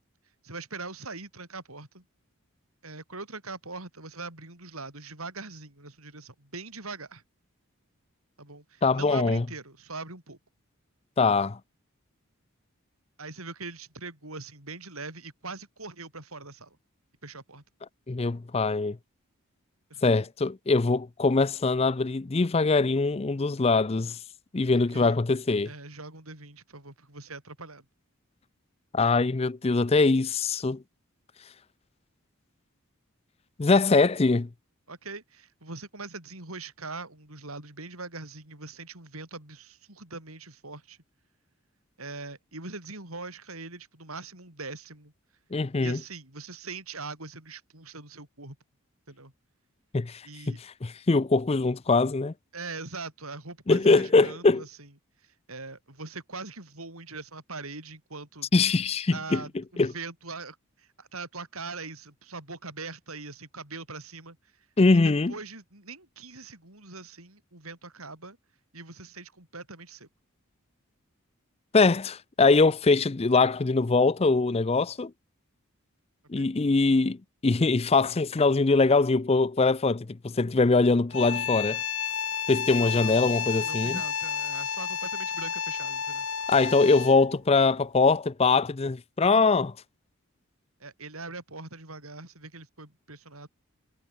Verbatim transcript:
Você vai esperar eu sair e trancar a porta. É, quando eu trancar a porta, você vai abrir um dos lados devagarzinho na sua direção. Bem devagar. Tá bom? Tá Não bom. abre inteiro, só abre um pouco. Tá. Aí você viu que ele te entregou assim, bem de leve, e quase correu pra fora da sala. E fechou a porta. Meu pai. Certo. Eu vou começando a abrir devagarinho um, um dos lados e vendo o que vai acontecer. É, joga um D vinte, por favor, porque você é atrapalhado. Ai, meu Deus, até isso. dezessete. Ok? Você começa a desenroscar um dos lados bem devagarzinho e você sente um vento absurdamente forte. É, e você desenrosca ele, tipo, no máximo um décimo. E Uhum. assim, você sente a água sendo expulsa do seu corpo, entendeu? E, E o corpo junto, quase, né? é, exato, a roupa quase rasgando, assim. É, você quase que voa em direção à parede enquanto a, o vento a- a- tá na tua cara e sua boca aberta e assim, o cabelo pra cima. E Uhum. depois de nem quinze segundos, assim, o vento acaba e você se sente completamente seco. Certo. Aí eu fecho, de- lacro de volta o negócio Ok? e, e, e faço um sinalzinho de legalzinho pro, pro elefante. Tipo, se ele estiver me olhando pro lado de fora. Não sei se tem uma janela, alguma coisa Não tem assim. nada, tem a sala completamente branca fechada, entendeu? Ah, então eu volto pra, pra porta, bato e diz assim, pronto. É, ele abre a porta devagar, você vê que ele ficou impressionado.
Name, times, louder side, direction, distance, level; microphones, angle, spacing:
voice 1, 0.4-2.0 2.8-7.2 8.4-10.4 13.2-16.8 17.2-17.6 19.9-20.2 24.9-25.2 25.6-27.9 34.9-41.0 42.0-45.1 45.8-48.6 49.1-49.3 50.2-50.6 52.5-54.9 55.2-58.5 59.1-64.7 65.0-68.4 68.7-70.1 76.4-76.5 82.8-86.3 90.8-93.5, right 3 dB, 85° right, 7.8 m, -42 dB
voice 2, 8.8-9.4 11.2-11.6 18.1-19.0 20.0-24.2 24.5-25.7 28.9-30.8 33.6-34.5 45.5-46.0 49.9-50.2 50.5-52.3 53.7-54.6 58.5-59.4 59.8-59.9 64.8-65.3 71.7-75.1 76.3-81.8 82.5-84.0 86.5-89.7, left 3 dB, 30° left, 0.5 m, -23 dB
sound 1, 81.1-87.3, left 7 dB, 65° left, 3.1 m, -31 dB
head